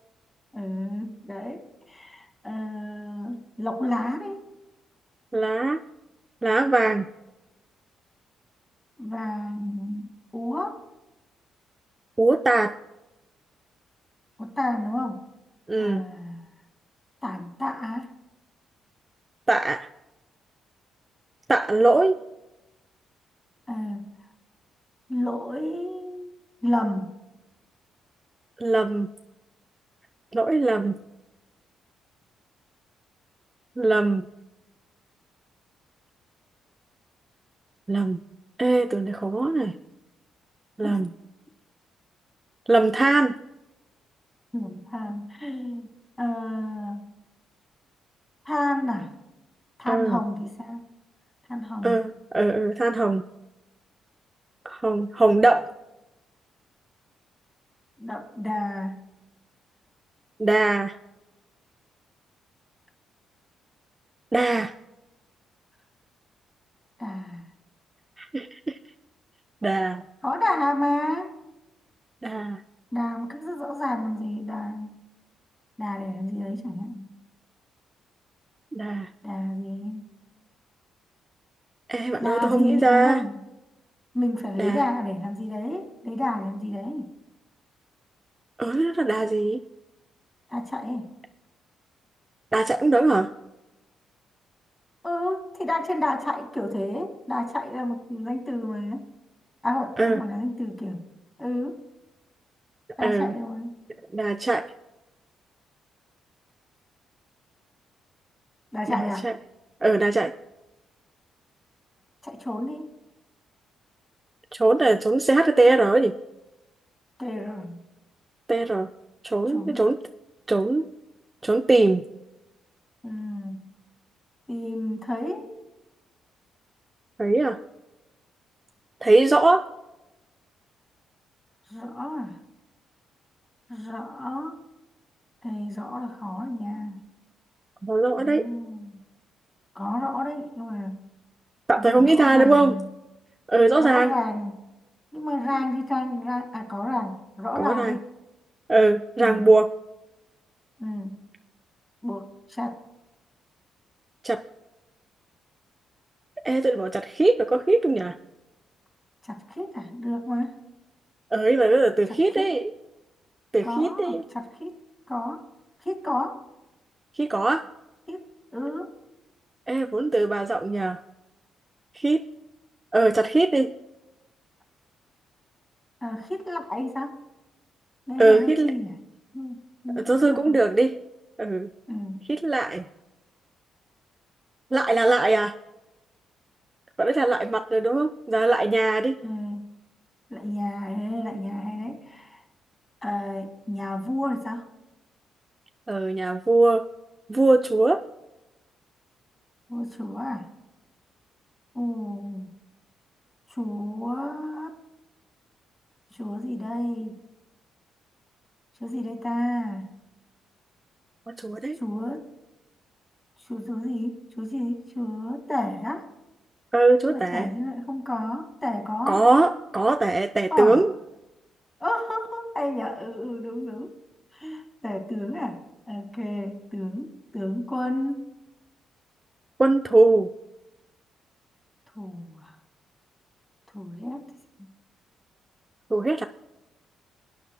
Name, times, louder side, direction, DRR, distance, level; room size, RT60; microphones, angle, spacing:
voice 1, 0.5-1.6 1.9-4.4 9.0-10.8 14.4-15.2 15.8-16.5 17.2-18.1 23.7-24.1 25.1-26.4 26.6-27.1 40.8-41.0 44.5-45.9 46.2-47.1 48.5-49.1 49.8-50.9 51.5-52.0 58.0-59.0 67.0-67.4 70.2-71.3 72.9-75.0 75.8-77.1 79.2-80.1 82.2-83.4 84.1-87.1 90.5-91.1 95.0-99.1 99.6-101.0 101.4-101.8 103.0-103.7 108.7-109.3 112.2-112.9 117.2-117.8 119.5-119.8 123.0-123.6 124.5-125.6 131.7-132.4 133.7-134.6 135.4-137.0 138.2-139.0 139.7-141.0 141.8-142.9 143.8-144.7 145.1-148.1 149.2-149.5 150.8-151.1 152.0-152.8 159.2-160.6 162.1-162.5 163.6-164.8 165.1-165.4 165.8-166.5 168.1-168.2 168.5-168.9 176.0-177.2 178.1-179.0 179.3-180.6 181.9-182.2 189.2-189.7 190.3-192.4 193.0-194.7 199.7-200.5 201.7-202.5 203.5-204.8 206.2-207.2 208.8-209.9 211.8-212.3 213.4-216.1 217.1-219.2 220.5-220.8 221.8-223.9 224.3-228.2 232.0-232.6 233.7-234.3 234.6-234.7, left 1 dB, 15° left, 3 dB, 2.0 m, -30 dB
voice 2, 5.3-5.8 6.4-7.1 12.2-12.7 15.7-16.0 19.5-19.9 21.5-22.2 28.6-29.1 30.3-30.9 33.8-34.3 37.9-38.2 38.6-39.7 40.8-41.1 42.7-43.3 49.9-50.2 51.8-53.2 54.7-55.7 60.4-61.0 64.3-64.7 68.2-68.8 69.6-70.0 72.2-72.6 78.7-79.1 81.9-83.2 84.6-84.8 88.6-89.6 92.5-93.3 100.0-100.2 103.0-103.3 104.1-104.7 108.9-109.3 109.8-110.3 114.5-116.1 118.5-118.9 119.2-120.0 120.5-120.9 121.4-122.0 127.2-127.6 129.0-129.6 137.8-138.5 141.7-142.8 143.5-144.1 147.6-147.9 148.7-149.7 154.2-154.4 156.4-158.1 161.3-162.7 163.5-164.2 167.2-167.7 169.7-171.0 171.9-172.2 172.9-173.7 178.2-178.7 180.0-180.9 181.4-181.7 182.3-182.9 184.7-185.5 187.0-189.2 195.9-196.8 197.3-198.0 211.3-211.8 216.7-217.5 219.1-220.9 229.6-230.3 235.9-236.3, right 2 dB, 20° right, 7 dB, 0.4 m, -21 dB
20.5 x 9.3 x 2.2 m, 0.98 s
cardioid pair, 90°, 0 cm